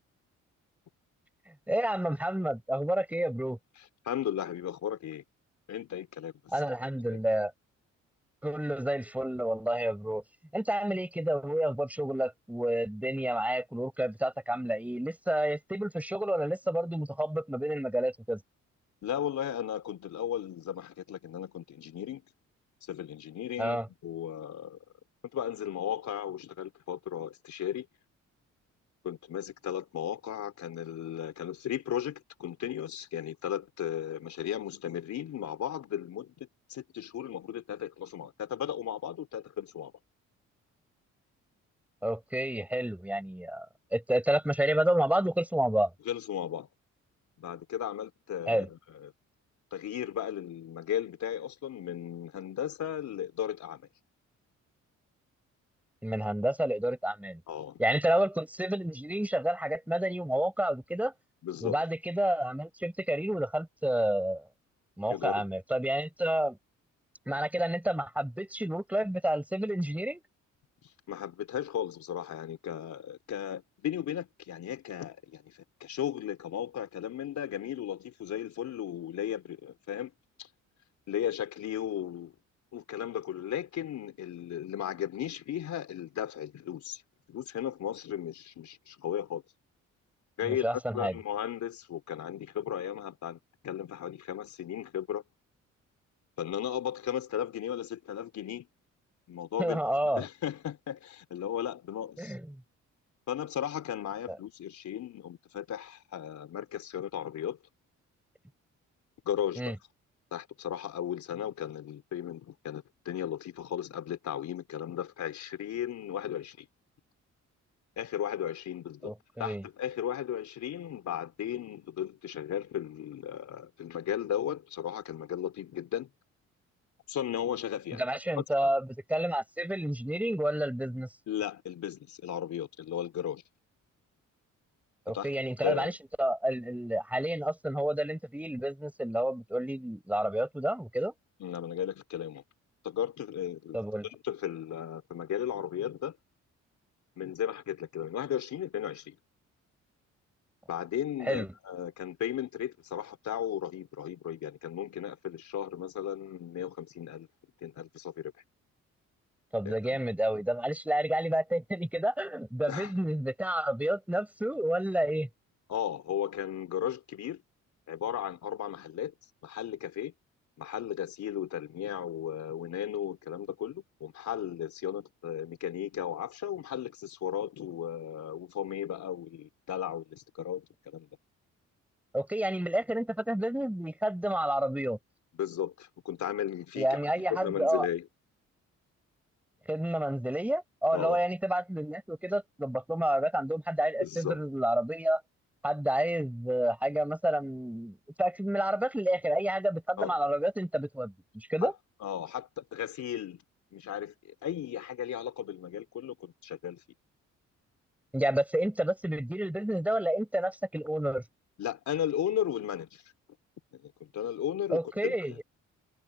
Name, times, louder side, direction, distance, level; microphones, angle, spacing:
voice 1, 1.7-3.6 6.5-7.5 8.4-10.2 10.5-18.4 23.6-23.9 42.0-43.7 43.9-45.9 48.5-48.7 56.0-57.4 57.8-61.1 61.6-64.4 65.0-66.6 67.3-70.2 90.5-91.1 99.6-100.2 102.2-102.5 104.3-104.4 109.6-109.7 119.0-119.6 128.0-131.1 135.1-135.9 136.2-141.1 143.7-144.1 151.2-151.5 159.5-165.3 182.1-185.0 186.8-187.9 189.7-195.2 195.6-201.7 208.1-211.2 214.7-215.4, right 1 dB, 5° right, 6.8 m, -30 dB
voice 2, 4.0-5.2 5.7-6.3 7.1-7.2 19.0-22.2 22.8-24.8 25.3-27.9 29.0-39.9 46.0-46.7 47.4-49.1 49.7-53.9 57.5-57.8 61.4-61.8 65.1-65.5 70.8-80.1 80.4-80.5 81.1-82.3 82.7-87.0 87.3-89.4 90.4-95.2 96.4-98.7 99.3-99.8 100.0-102.4 103.3-107.6 109.2-109.7 110.3-116.7 118.0-119.1 119.4-126.1 127.1-128.1 128.3-128.7 131.3-133.4 135.1-135.3 135.6-135.9 141.4-142.4 142.8-143.8 144.0-146.2 147.2-149.2 150.7-157.3 157.6-158.3 159.6-159.7 162.7-162.9 165.7-167.4 167.9-169.1 169.4-170.1 170.6-181.1 185.4-188.1 190.9-191.2 194.0-194.4 200.0-200.2 201.6-201.7 202.0-203.4 203.7-206.8 211.6-213.0 213.7-215.4, left 10 dB, 70° left, 4.4 m, -35 dB
cardioid pair, 90°, 30 cm